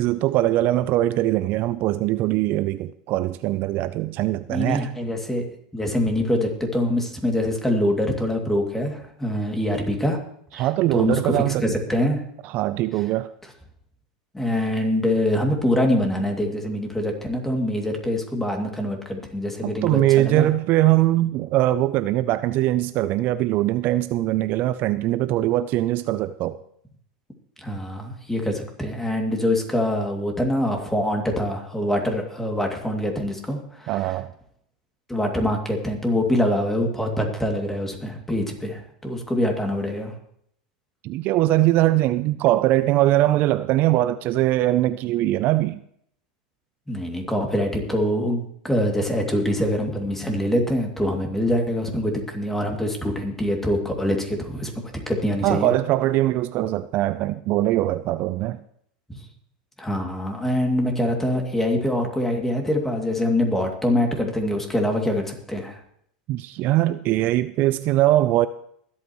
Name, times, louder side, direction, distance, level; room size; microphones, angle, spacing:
voice 1, 0.0-4.9 10.6-11.7 12.4-13.3 19.6-26.6 33.9-34.3 41.0-45.8 55.4-58.6 66.3-68.5, right 15 dB, 50° right, 0.4 m, -21 dB
voice 2, 4.5-5.5 5.7-10.2 10.5-12.2 14.3-20.5 27.6-34.2 35.1-40.1 46.9-54.7 55.1-55.7 59.1-59.2 59.8-65.8, left 1 dB, 5° left, 2.5 m, -24 dB
23.0 x 8.6 x 3.1 m
hypercardioid pair, 105°, 4 cm